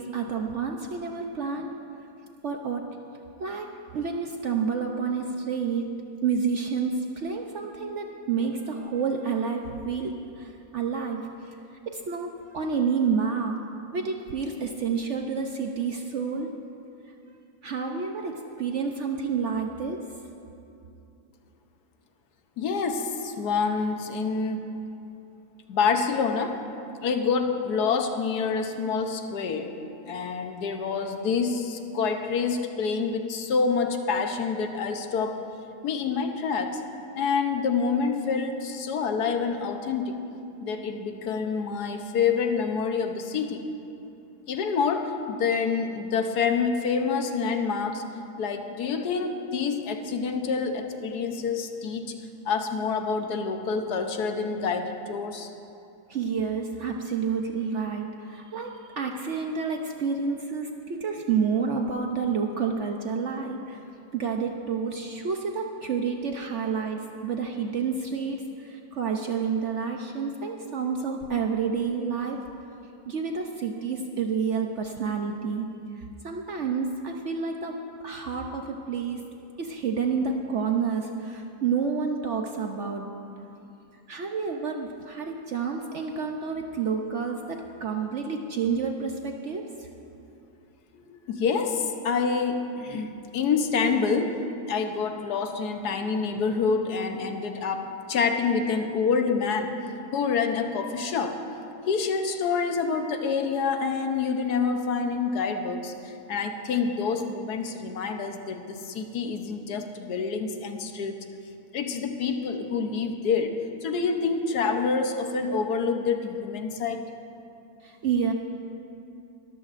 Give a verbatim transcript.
are the ones we never plan for, or like when you stumble upon a street musicians playing something that makes the whole alive feel alive. It's not on any map, but it feels essential to the city's soul. Have you ever experienced something like this? Yes, once in Barcelona, I got lost near a small square, and there was this guitarist playing with so much passion that I stopped me in my tracks, and the moment felt so alive and authentic that it became my favorite memory of the city. Even more than the fam- famous landmarks, like, do you think these accidental experiences teach us more about the local culture than guided tours? Yes, absolutely right. Like accidental experiences teach us more about the local culture. Like guided tours shows you the curated highlights, but the hidden streets, casual interactions, and sounds of everyday life give it the city's real personality. Sometimes I feel like the heart of a place is hidden in the corners no one talks about. Have you ever had a chance encounter with locals that completely change your perspectives? Yes, I in Istanbul, I got lost in a tiny neighborhood and ended up chatting with an old man who ran a coffee shop. He shared stories about the area and you'd never find in guidebooks. And I think those moments remind us that the city isn't just buildings and streets, it's the people who live there. So, do you think travelers often overlook that human side? Yes,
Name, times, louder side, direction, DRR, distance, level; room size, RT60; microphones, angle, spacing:
voice 1, 0.0-1.8 2.4-3.0 3.4-11.5 11.9-13.6 13.9-16.5 17.6-20.1 56.1-63.8 64.1-72.4 73.1-77.8 78.0-79.2 79.6-83.1 84.1-89.9 117.8-118.3, right 5 dB, 60° right, 3 dB, 0.8 m, -29 dB
voice 2, 22.6-24.7 25.7-26.6 27.0-29.7 30.0-35.4 35.8-36.8 37.1-40.2 40.6-43.6 44.5-48.0 48.4-52.1 52.4-55.5 91.1-99.7 100.1-101.4 101.9-111.2 111.7-113.5 113.8-117.1, left 5 dB, 70° left, 5 dB, 1.4 m, -27 dB
22.5 x 13.5 x 2.5 m, 2.7 s
omnidirectional pair, 1.8 m